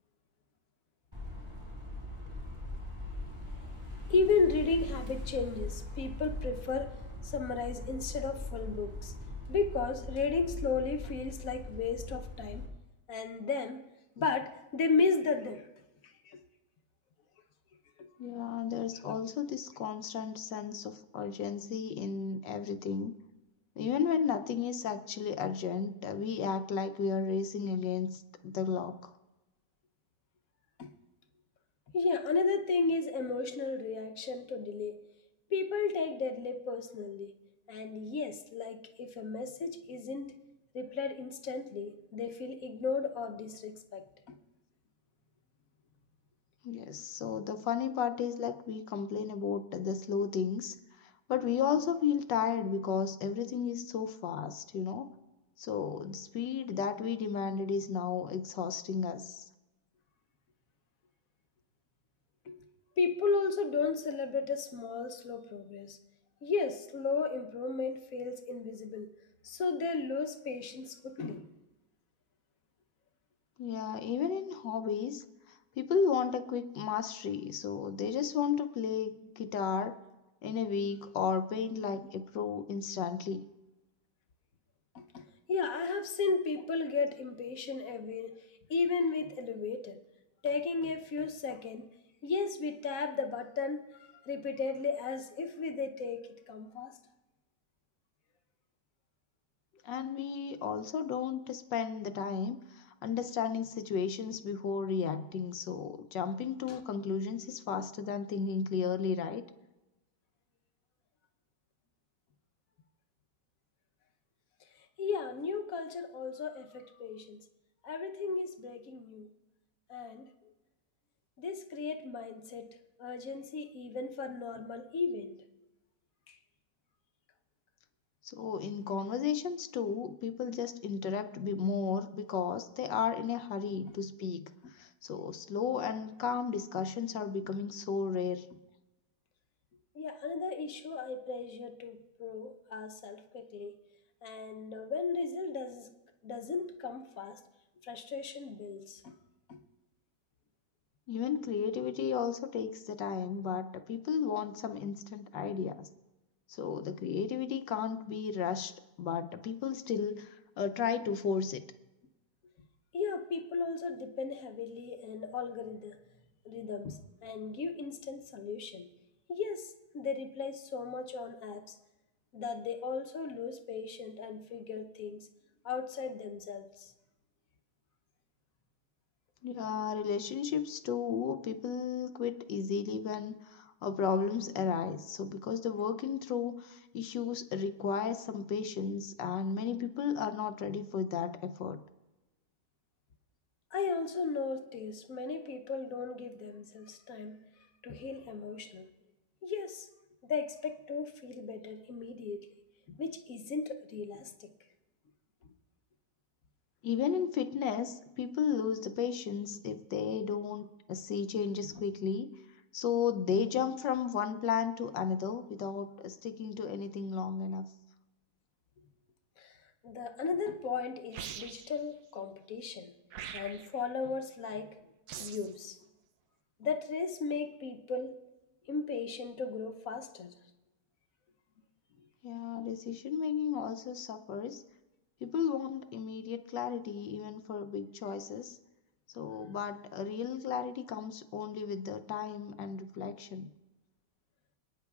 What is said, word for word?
Even reading habit changes. People prefer summarize instead of full books because reading slowly feels like waste of time and them, but they miss the them. Yeah, there's also this constant sense of urgency in everything. Even when nothing is actually urgent, we act like we are racing against the clock. Yeah, another thing is emotional reaction to delay. People take deadly personally, and yes, like if a message isn't replied instantly, they feel ignored or disrespected. Yes, so the funny part is like we complain about the slow things, but we also feel tired because everything is so fast, you know. So the speed that we demanded is now exhausting us. People also don't celebrate a small, slow progress. Yes, slow improvement feels invisible, so they lose patience quickly. Yeah, even in hobbies, people want a quick mastery, so they just want to play guitar in a week or paint like a pro instantly. Yeah, I have seen people get impatient even, even with elevator. Taking a few seconds, yes, we tap the button repeatedly as if we they take it come fast. And we also don't spend the time understanding situations before reacting, so jumping to conclusions is faster than thinking clearly, right? Yeah, new culture also affect patients. Everything is breaking new, and this create mindset urgency even for normal event. So in conversations too, people just interrupt be- more because they are in a hurry to speak. So slow and calm discussions are becoming so rare. Yeah, another issue I pressure to prove ourselves quickly, and when result does doesn't come fast, frustration builds. Even creativity also takes the time, but people want some instant ideas. So the creativity can't be rushed, but people still uh, try to force it. Yeah, people also depend heavily on algorithm rhythms and give instant solution. Yes, they rely so much on apps that they also lose patience and figure things outside themselves. Yeah, relationships too, people quit easily when uh, problems arise. So because the working through issues requires some patience, and many people are not ready for that effort. I also notice many people don't give themselves time to heal emotional. Yes, they expect to feel better immediately, which isn't realistic. Even in fitness, people lose the patience if they don't uh, see changes quickly. So they jump from one plan to another without uh, sticking to anything long enough. The another point is digital competition and followers like views. That race make people impatient to grow faster. Yeah, decision making also suffers. People want immediate clarity even for big choices. So, but real clarity comes only with the time and reflection.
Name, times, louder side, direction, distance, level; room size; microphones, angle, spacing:
sound 1, 1.1-12.7, left 2 dB, 15° right, 3.4 m, -41 dB
voice 1, 4.1-6.9 7.2-9.1 9.5-12.6 13.1-13.8 14.2-15.7 16.0-16.4 18.0-18.1 30.8-30.9 31.9-35.0 35.5-37.3 37.7-40.4 40.7-44.3 62.5-62.6 63.0-66.0 66.4-69.1 69.4-71.5 84.9-88.4 88.7-90.0 90.4-91.9 92.2-93.8 94.2-96.9 106.7-106.8 115.0-117.4 117.8-119.3 119.9-120.3 121.4-122.7 123.0-125.4 126.3-126.4 139.9-143.7 144.2-145.9 146.2-147.4 147.8-149.1 149.5-149.6 162.9-166.0 166.4-168.9 169.3-171.7 172.3-175.3 175.6-176.9 193.7-197.4 197.8-198.9 199.4-199.9 200.2-202.5 202.9-204.5 219.4-219.6 219.8-222.9 223.3-224.8 225.2-225.8 226.6-228.2 228.7-230.3, left 4 dB, 60° left, 1.1 m, -35 dB
voice 2, 18.2-23.1 23.8-29.1 46.6-50.7 51.0-55.1 55.6-59.4 73.6-75.2 75.8-80.0 80.4-83.4 99.8-109.4 128.2-134.4 134.7-138.5 151.1-155.9 156.5-158.7 159.0-161.6 179.4-191.8 206.8-212.4 212.7-217.6 232.2-234.6 235.2-238.6 239.1-243.5, left 7 dB, 85° left, 1.4 m, -34 dB
sound 2, 221.1-221.8 223.1-223.8 225.1-225.6, right 8 dB, 70° right, 1.2 m, -43 dB
27.0 x 9.7 x 2.4 m
omnidirectional pair, 1.9 m